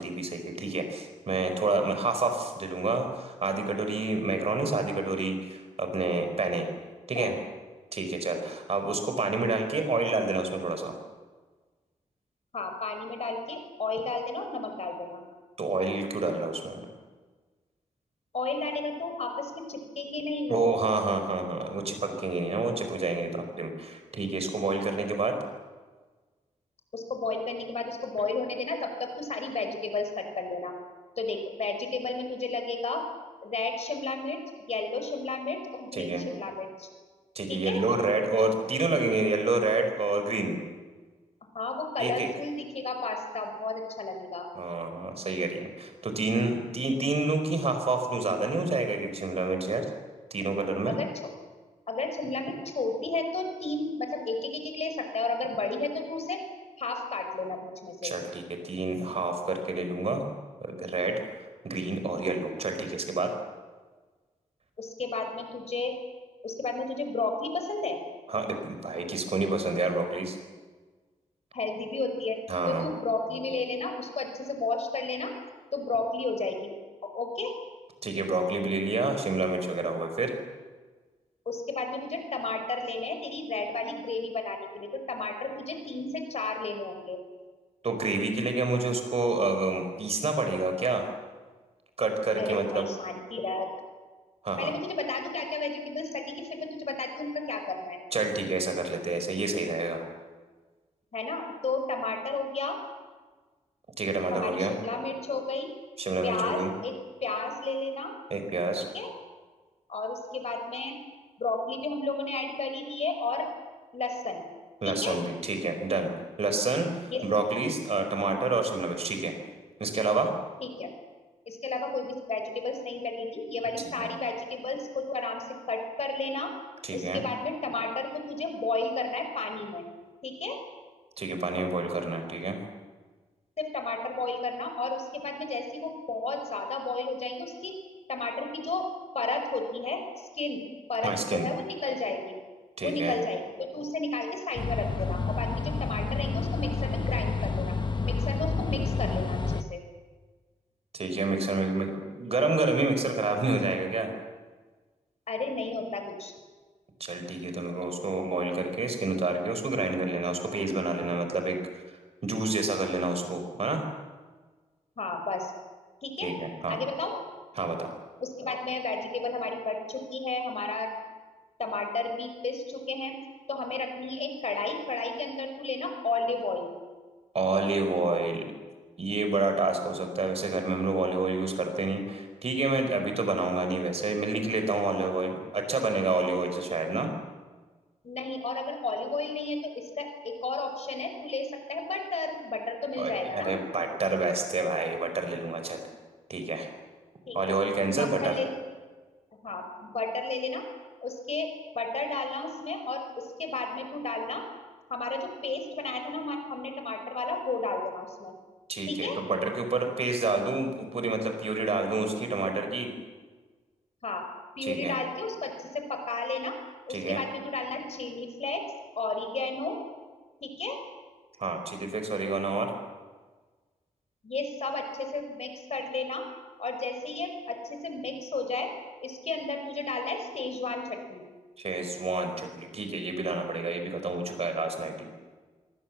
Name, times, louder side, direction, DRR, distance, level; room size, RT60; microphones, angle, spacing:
voice 1, 0.0-6.7 7.1-7.3 7.9-10.9 15.6-16.8 20.5-25.3 35.9-36.2 37.3-40.6 42.0-42.3 44.5-49.8 50.3-51.0 58.0-60.3 60.6-63.3 68.3-70.4 72.5-72.9 78.0-80.3 87.8-91.1 92.0-92.9 94.4-94.7 98.1-100.0 104.0-104.7 106.0-106.7 108.3-108.8 114.8-116.1 116.4-119.3 119.8-120.3 124.0-124.1 126.8-127.2 131.2-132.6 141.0-141.5 142.8-143.2 150.9-154.1 157.0-161.6 162.2-163.9 166.2-166.8 167.5-167.9 177.3-178.4 179.0-187.1 193.0-195.8 196.3-196.7 197.3-198.4 208.7-212.9 214.6-214.9 216.9-217.2 221.4-222.7 231.6-235.1, right 3 dB, 55° right, 7 dB, 4.8 m, -29 dB
voice 2, 12.5-15.2 18.3-20.7 26.9-30.7 31.2-33.0 33.4-34.4 34.7-36.9 37.5-37.8 41.5-44.5 50.8-51.3 51.9-56.4 56.8-58.1 64.8-65.9 66.4-68.0 71.5-72.4 72.7-75.3 75.7-76.7 77.0-77.6 81.4-87.2 92.4-93.7 94.6-98.0 101.1-102.8 104.3-105.7 106.2-108.1 108.9-109.1 109.9-111.0 111.4-113.4 113.9-114.5 114.8-115.2 117.1-117.3 120.6-120.9 121.5-126.5 126.9-129.9 130.2-130.6 133.6-137.7 138.1-138.9 139.1-140.6 140.9-142.3 142.8-147.7 148.0-149.8 155.3-156.3 165.0-165.5 166.0-166.3 166.7-167.2 168.2-170.9 171.6-173.1 173.5-176.7 188.0-193.6 197.3-197.6 197.9-198.5 199.4-200.6 201.0-201.5 201.7-204.4 204.9-208.3 208.9-209.2 214.0-214.3 214.6-216.6 216.9-218.6 218.9-219.8 220.4-220.8 224.2-226.2 226.6-228.7 229.0-231.3, left 3 dB, 55° left, 6 dB, 5.2 m, -32 dB
sound 1, 144.6-149.6, left 4 dB, 35° left, 1.1 m, -29 dB
26.0 x 23.0 x 7.5 m, 1.3 s
wide cardioid pair, 100°, 13 cm